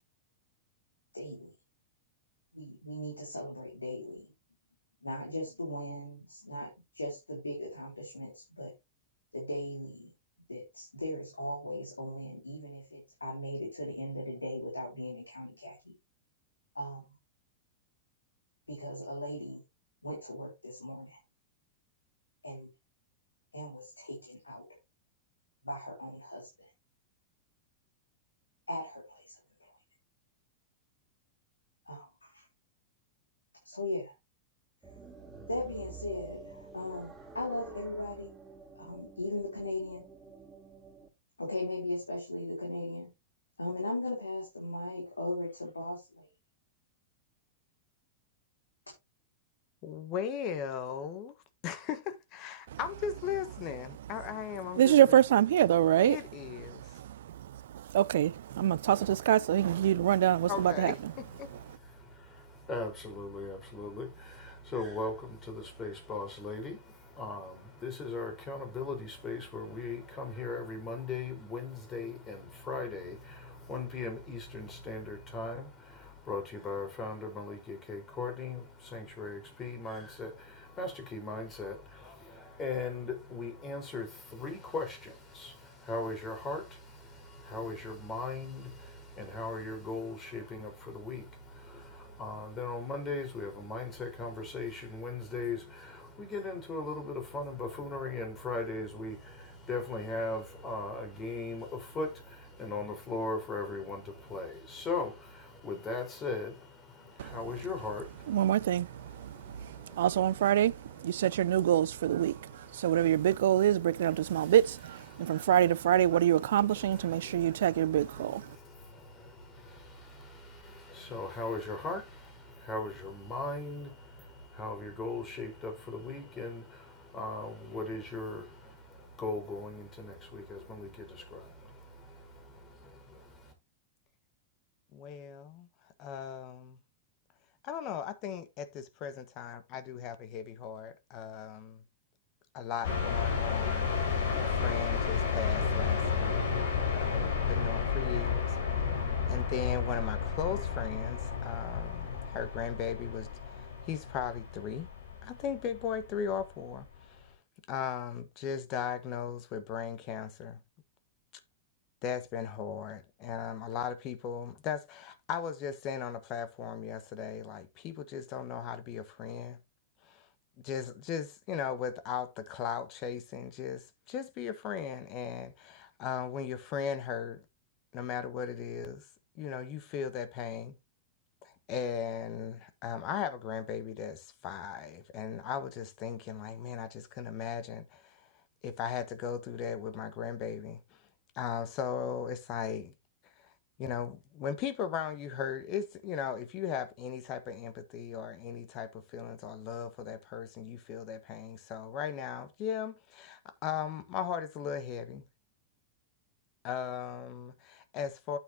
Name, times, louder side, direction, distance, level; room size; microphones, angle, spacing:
voice 1, 1.1-1.5 2.5-4.3 5.0-8.7 9.3-10.1 10.5-16.0 16.8-17.1 18.7-19.6 20.0-21.2 22.4-22.7 23.5-24.7 25.6-26.7 28.7-29.8 31.9-32.4 33.6-34.1 35.5-38.3 38.8-40.1 41.4-43.1 43.6-46.3, left 1 dB, 85° left, 3.6 m, -38 dB
sound 1, 34.8-41.1, right 4 dB, 10° right, 4.3 m, -49 dB
voice 2, 49.8-51.3 51.6-55.2 56.0-56.9 60.5-61.5 134.9-135.7 136.0-136.8 137.6-141.8 142.5-146.4 146.9-148.6 148.8-154.9 155.2-157.3 157.7-160.6 162.0-169.6 170.0-170.3 170.6-177.4 177.9-179.1 179.3-180.7 181.4-188.3 188.6-191.0 191.3-192.9 193.2-193.5 193.8-205.2 206.6-208.4, left 8 dB, 45° left, 1.5 m, -37 dB
voice 3, 54.8-56.2 56.7-61.1 107.2-107.4 108.3-118.6, right 11 dB, 65° right, 0.4 m, -26 dB
voice 4, 61.4-111.3 111.6-111.7 112.1-113.7 113.9-114.6 115.1-115.8 116.1-133.5, left 3 dB, 25° left, 4.6 m, -39 dB
sound 2, 142.8-156.8, left 6 dB, 60° left, 4.5 m, -31 dB
9.1 x 8.0 x 2.9 m
figure-of-eight pair, 95°, 0 cm